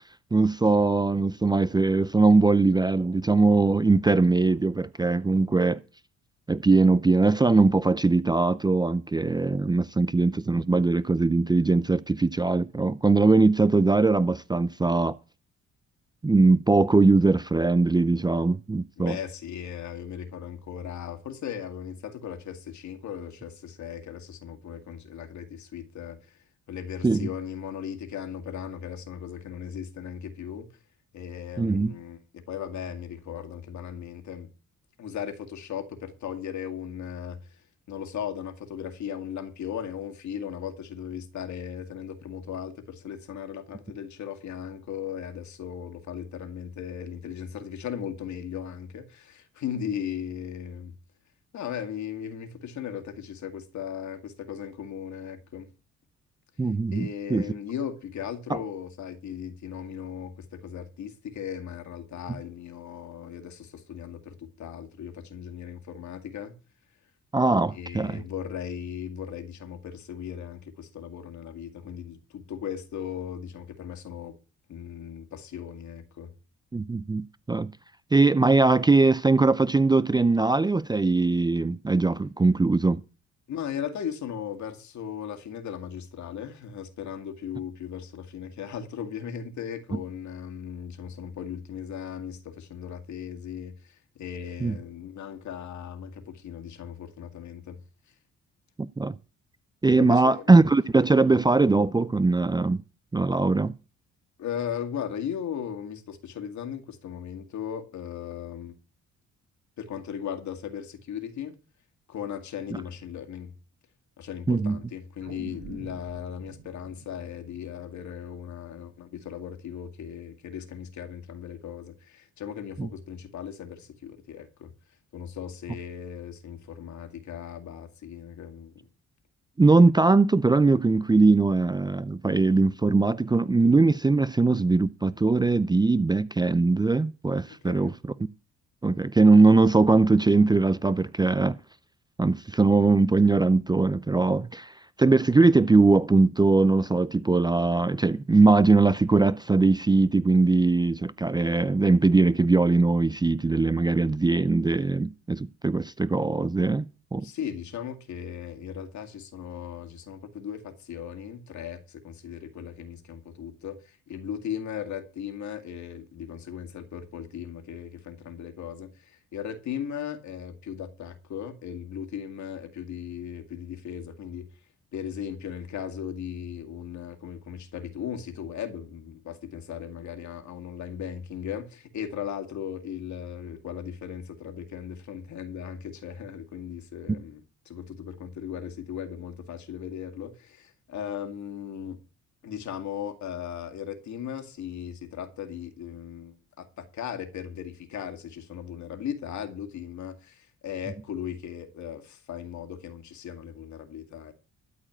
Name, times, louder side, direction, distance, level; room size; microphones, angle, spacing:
voice 1, 0.3-5.8 6.5-15.1 16.2-19.2 27.0-27.2 31.6-31.9 56.6-57.4 58.5-58.6 67.3-68.2 76.7-77.7 78.1-83.0 94.6-94.7 98.8-99.1 99.8-102.8 103.1-103.7 114.5-114.8 122.8-122.9 129.6-137.9 138.8-141.6 142.2-157.3, right 3 dB, 15° right, 0.5 m, -21 dB
voice 2, 19.0-26.4 26.7-30.7 31.1-34.5 35.0-37.6 37.9-50.9 51.5-55.7 56.9-66.6 67.7-74.3 74.7-76.3 83.5-97.8 100.0-100.6 101.1-101.2 104.4-108.7 109.8-111.5 112.1-113.5 114.2-124.7 125.1-128.9 137.5-137.9 157.2-174.5 174.9-192.0 192.4-204.3, left 8 dB, 70° left, 2.1 m, -37 dB
sound 1, 115.2-119.7 120.1-120.2, right 5 dB, 50° right, 4.2 m, -47 dB
13.0 x 4.9 x 8.9 m
cardioid pair, 90°, 30 cm